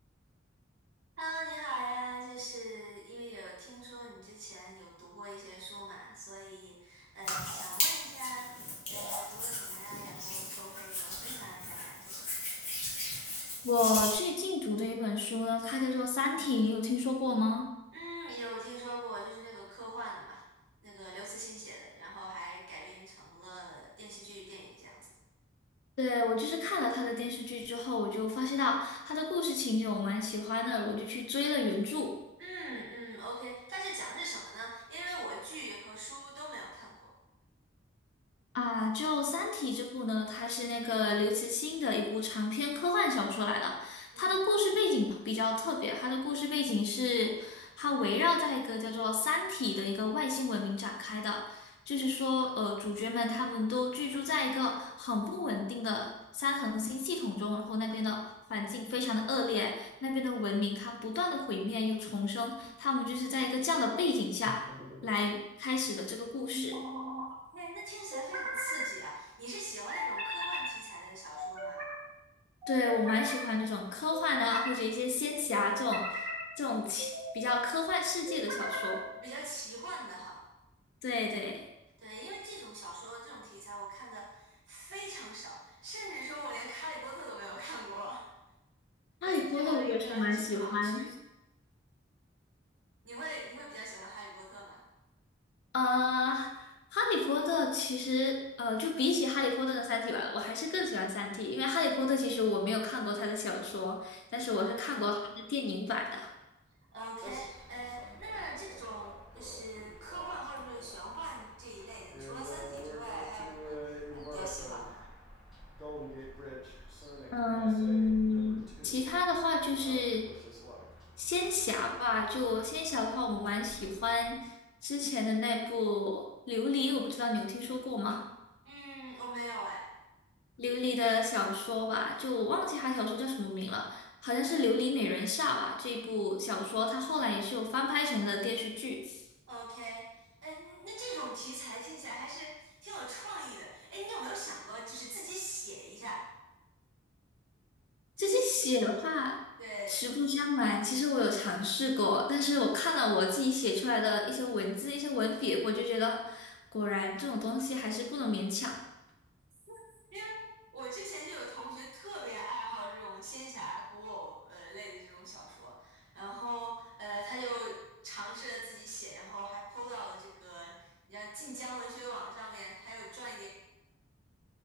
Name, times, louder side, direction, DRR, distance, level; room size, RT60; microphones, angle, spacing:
voice 1, 1.2-12.3 17.9-20.4 20.8-25.0 32.4-37.1 44.1-44.4 67.5-71.9 79.2-80.4 82.0-88.3 89.2-91.1 93.0-94.8 104.6-105.0 106.9-115.0 128.6-129.9 139.5-140.1 140.4-146.3 148.2-148.9 149.6-150.0 160.1-160.5 160.7-167.8 168.0-173.5, right 1 dB, 80° right, -4 dB, 0.7 m, -42 dB
Hands, 7.2-14.2, left 2 dB, 40° left, 0.7 m, -37 dB
voice 2, 13.6-17.7 26.0-32.1 38.5-64.7 65.0-66.8 72.7-76.2 76.6-79.0 81.0-81.6 89.2-91.1 95.7-106.3 117.3-120.3 121.2-124.4 124.8-128.2 130.6-139.2 148.2-149.4 149.9-158.8, left 4 dB, 65° left, 3 dB, 0.3 m, -31 dB
sound 1, 64.4-65.1 66.5-67.3 68.1-68.9 70.0-70.7 71.3-72.0 72.6-73.5 74.1-74.8 75.5-76.4 77.0-77.5 78.3-79.1, equal, 30° right, 0.9 m, -38 dB
sound 2, 107.2-124.5, equal, ahead, 0.5 m, -48 dB
2.5 x 2.0 x 2.5 m, 0.94 s
head